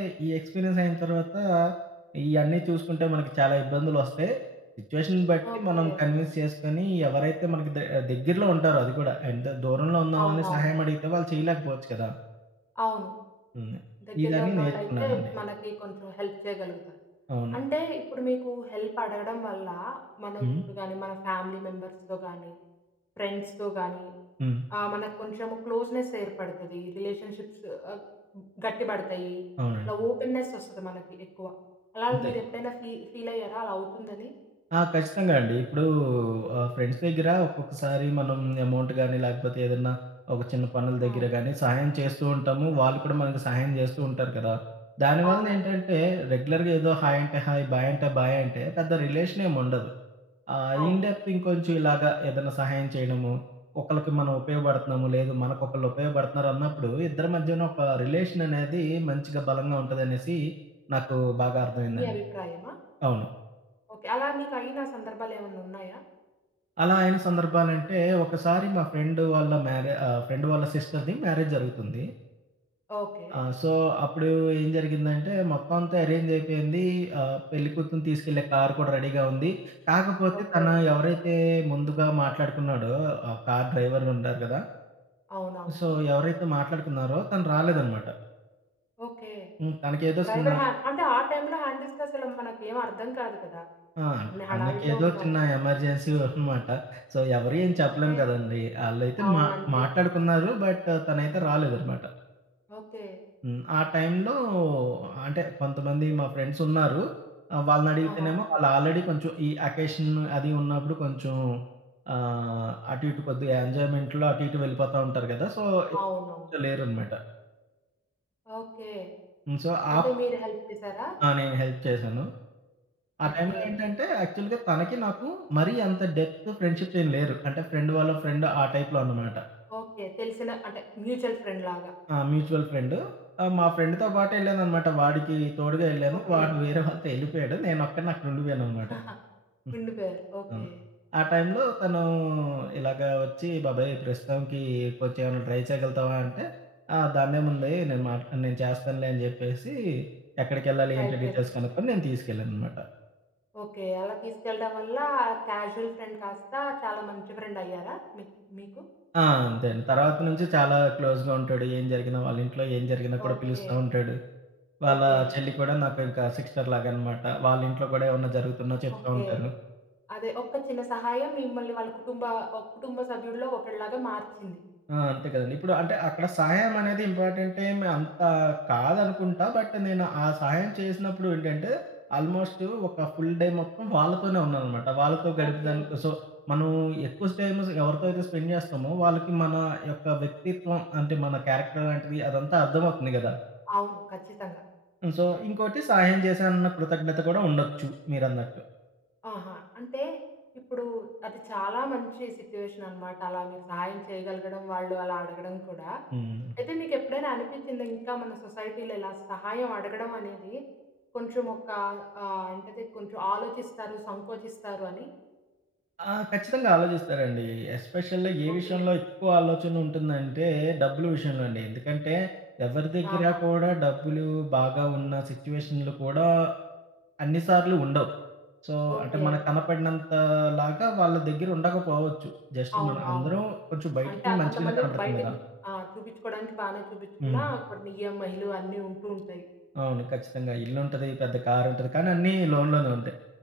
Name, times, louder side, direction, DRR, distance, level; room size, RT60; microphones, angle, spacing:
voice 1, 0.0-1.7 2.1-4.4 4.9-12.2 13.5-13.8 14.1-15.3 17.3-17.6 20.4-20.6 24.4-24.6 29.6-29.9 32.1-32.3 34.7-40.0 40.3-44.6 45.0-49.9 50.5-53.4 53.7-60.5 60.9-62.2 63.0-63.3 66.8-72.1 73.3-84.6 85.7-88.0 89.6-90.6 94.0-102.0 103.4-107.1 107.5-111.6 112.1-116.0 116.5-117.2 119.5-120.0 121.2-122.3 123.2-129.4 132.1-133.1 133.4-138.9 139.7-139.8 140.5-140.7 141.1-146.5 146.9-150.1 150.4-152.7 159.1-164.2 164.8-169.5 174.9-181.8 182.1-186.2 186.5-193.4 195.0-198.5 206.1-206.5 216.0-222.3 222.6-226.5 227.2-228.1 228.6-235.3 237.2-237.5 239.7-243.1, right 2 dB, 35° right, 6 dB, 1.7 m, -26 dB
voice 2, 5.4-6.0 10.1-10.7 12.7-13.1 14.1-16.8 17.5-22.6 23.2-24.1 24.7-28.0 28.3-29.4 29.8-31.0 31.4-31.5 31.9-34.3 41.0-41.3 45.2-45.7 50.7-51.0 61.9-62.8 63.9-66.0 72.9-73.4 80.3-80.7 85.3-85.9 89.0-89.5 90.2-93.7 94.3-95.4 97.8-98.3 99.2-99.8 102.7-103.2 108.0-108.4 115.9-116.5 118.5-119.1 119.9-121.2 123.2-123.7 129.7-131.9 136.1-136.5 138.9-139.2 139.7-140.8 151.0-151.3 153.5-158.9 163.2-163.8 164.8-165.3 168.9-169.4 170.1-174.6 185.4-185.9 193.7-194.6 199.2-200.2 200.5-206.0 206.6-210.6 211.1-215.1 218.5-218.9 223.0-223.4 228.9-229.4 232.7-233.3 234.0-235.4 235.6-239.4, equal, 10° left, 3 dB, 5.0 m, -33 dB
29.0 x 25.5 x 5.2 m, 1.1 s
head